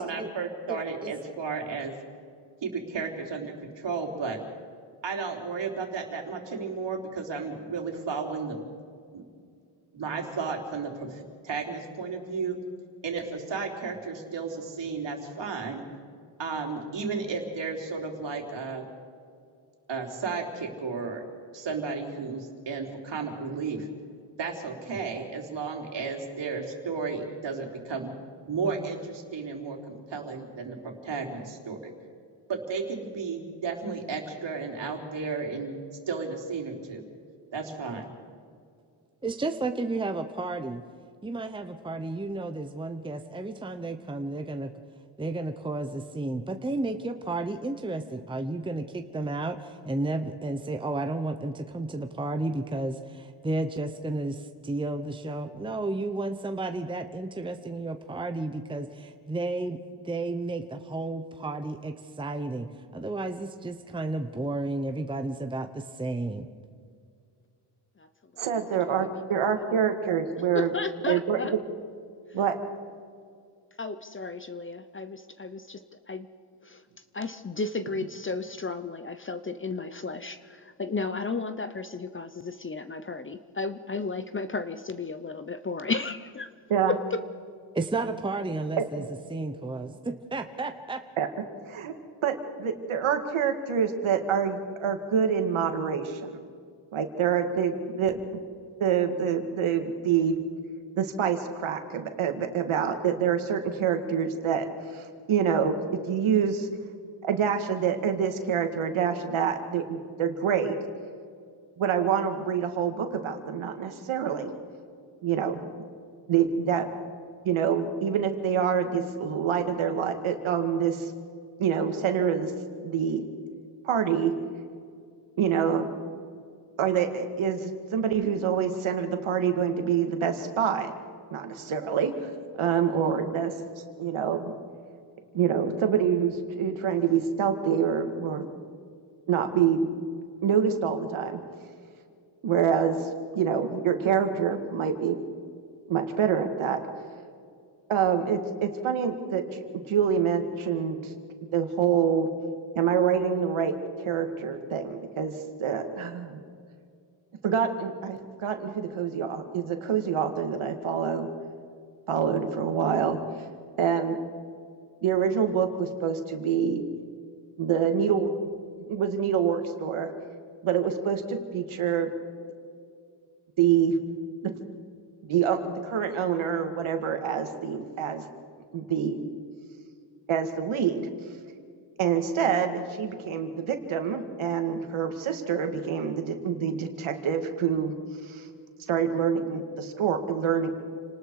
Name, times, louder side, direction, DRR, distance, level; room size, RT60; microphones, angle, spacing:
voice 1, 0.0-1.9 2.6-4.4 5.0-8.6 9.1-9.2 9.9-12.6 13.0-15.8 16.4-18.8 19.9-21.2 21.5-23.9 24.4-28.1 28.5-31.9 32.5-35.7 36.1-37.0 37.5-38.1, right 4 dB, 60° right, 2 dB, 3.6 m, -33 dB
voice 2, 0.7-1.1 39.2-40.8 41.2-44.7 45.2-59.8 60.0-62.7 62.9-66.5 87.7-89.0 89.3-91.0, right 2 dB, 10° right, 6 dB, 1.0 m, -32 dB
voice 3, 68.4-70.7 71.1-71.4 72.3-72.6 86.7-87.0 88.8-88.9 91.2-91.3 91.7-96.3 96.9-98.2 98.8-100.4 101.0-104.7 104.9-105.8 106.1-106.7 107.2-110.8 111.8-114.5 115.2-115.6 116.3-116.9 117.4-121.1 121.6-122.5 122.8-123.3 123.8-124.3 125.4-125.9 126.8-130.9 131.3-132.3 132.6-133.5 134.0-134.5 135.3-138.5 139.3-139.8 140.4-141.4 142.4-143.0 143.3-145.2 145.9-146.8 147.9-149.6 149.9-151.1 151.5-152.3 152.8-153.7 154.0-155.3 155.6-156.4 157.4-161.3 162.1-163.2 163.8-164.2 165.0-166.8 167.6-168.3 168.9-170.1 170.6-172.1 173.6-174.0 174.4-174.5 175.2-178.3 178.7-179.2 180.3-181.1 182.0-187.9 188.2-188.5 188.9-190.7, right 8 dB, 75° right, 6 dB, 2.2 m, -26 dB
voice 4, 70.5-71.5 73.8-75.8 76.1-76.3 76.6-76.8 77.1-86.5 86.9-87.2, left 4 dB, 25° left, 11 dB, 0.8 m, -33 dB
29.5 x 19.5 x 4.8 m, 2.3 s
wide cardioid pair, 135°, 49 cm